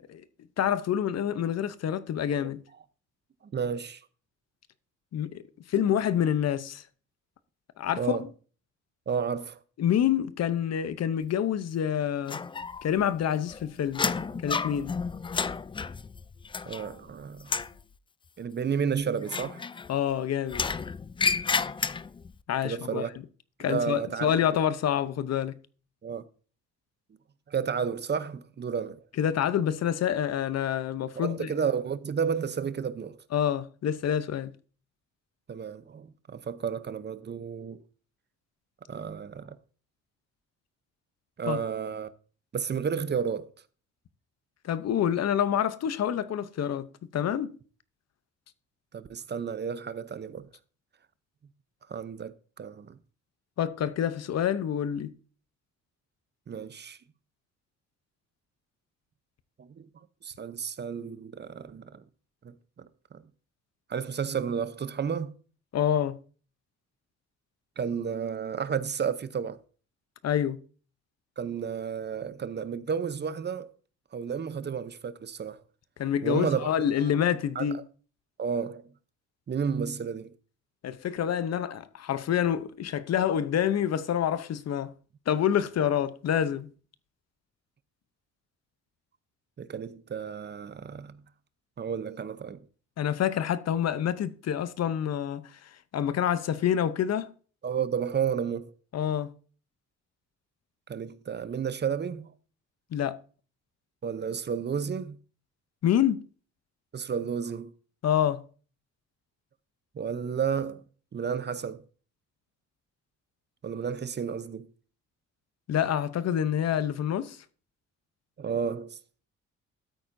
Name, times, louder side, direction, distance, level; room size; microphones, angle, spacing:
voice 1, 0.6-2.6 5.1-5.4 5.7-6.8 7.8-8.3 9.8-12.4 12.8-14.0 14.4-14.9 19.9-20.6 22.5-23.0 23.6-25.5 29.2-31.5 33.3-34.5 41.5-41.6 44.6-46.9 47.1-47.5 53.6-55.1 65.7-66.2 70.2-70.6 76.0-77.8 80.8-84.9 85.3-86.7 93.0-95.5 95.9-97.3 98.9-99.3 102.9-103.2 105.8-106.2 108.0-108.4 115.7-117.4, left 9 dB, 55° left, 0.8 m, -27 dB
voice 2, 3.5-4.0 8.0-8.3 9.1-9.6 14.3-14.4 16.7-17.6 18.4-19.6 21.5-21.6 22.6-23.1 23.7-24.3 26.0-26.3 27.5-29.0 31.2-33.2 35.5-37.8 38.9-39.6 41.4-42.1 42.5-43.5 48.9-50.5 51.9-53.0 56.5-57.0 59.6-59.8 60.2-62.0 62.4-62.9 63.1-63.2 63.9-65.3 67.8-69.6 71.4-73.7 74.1-75.6 76.2-76.7 77.0-77.1 77.6-77.7 78.4-78.8 79.5-80.3 89.6-91.2 91.8-92.6 97.6-98.7 100.9-102.3 104.0-105.2 106.9-107.7 110.0-110.8 111.1-111.8 113.6-114.7 118.4-119.0, right 7 dB, 35° right, 0.7 m, -32 dB
sound 1, 12.3-13.0 13.3-17.1 17.4-17.8 19.2-20.1 20.5-22.3, left 5 dB, 15° left, 0.3 m, -31 dB
12.5 x 8.5 x 2.7 m
cardioid pair, 90°, 30 cm